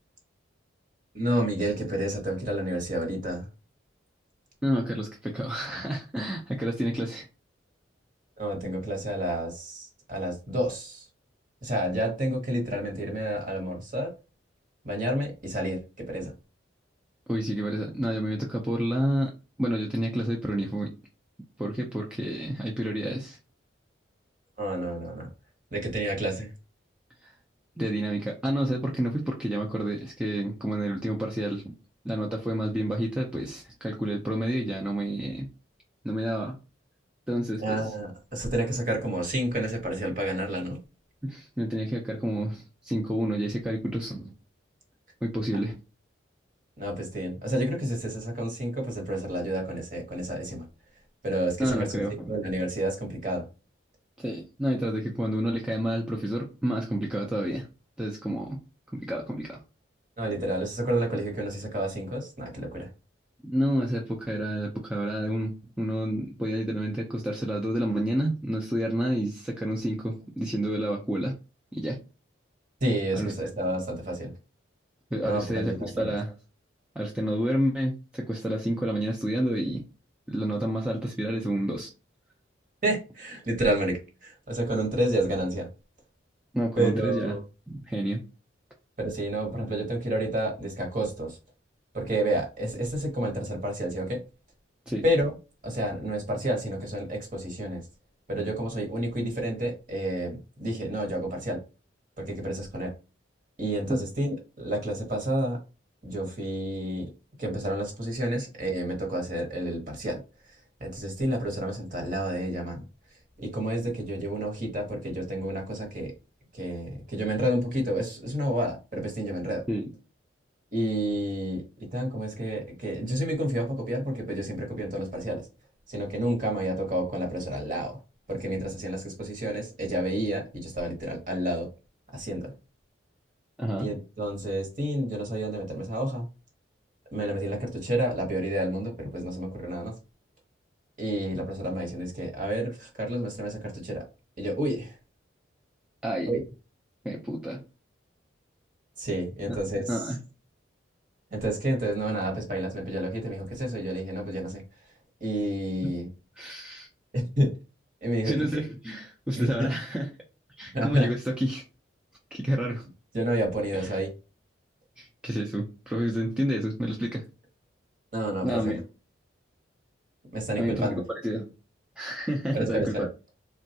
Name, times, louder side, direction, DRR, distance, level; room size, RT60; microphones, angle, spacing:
voice 1, 1.1-3.5 8.4-11.1 11.6-14.1 14.8-16.3 24.6-25.3 25.7-26.5 37.6-40.8 46.8-50.6 51.2-53.5 60.2-62.9 72.8-74.3 75.2-76.1 82.8-85.7 86.8-87.4 89.0-91.4 91.9-94.2 95.0-95.3 95.6-97.8 98.3-101.6 102.2-102.9 103.6-105.6 106.0-107.1 107.4-110.2 110.8-112.8 113.4-116.1 116.5-119.6 120.7-121.6 121.9-125.4 125.9-128.0 128.3-131.7 132.1-132.5 133.8-136.3 137.1-139.9 141.0-144.0 144.4-145.0 146.3-146.4 149.0-150.1 151.3-154.6 155.2-156.1 157.1-157.5 158.0-158.4 159.4-159.7 160.7-161.1 163.1-164.1 168.1-168.8 170.3-171.0 172.5-173.1, right 1 dB, 40° right, 2 dB, 0.9 m, -30 dB
voice 2, 4.6-7.2 17.3-19.3 19.6-20.9 21.6-23.4 27.2-27.3 27.8-31.6 32.0-35.5 36.0-36.6 37.3-37.8 41.2-44.3 45.2-45.8 51.6-52.1 54.2-57.7 58.0-58.6 58.9-59.6 63.4-71.3 71.7-72.0 73.1-73.3 75.1-76.3 77.0-79.8 80.3-81.9 86.5-87.3 87.7-88.2 94.9-95.0 103.9-104.0 119.7-119.9 133.6-133.9 146.0-146.3 147.0-147.6 149.5-149.6 149.9-150.2 155.8-155.9 156.4-156.9 158.2-160.1 160.5-161.6 162.3-162.8 163.7-163.9 165.0-167.2 168.4-168.8 170.6-170.9 171.2-171.5 172.0-173.0, right 1 dB, 5° right, -1 dB, 0.3 m, -29 dB
3.4 x 2.2 x 2.7 m, 0.31 s
head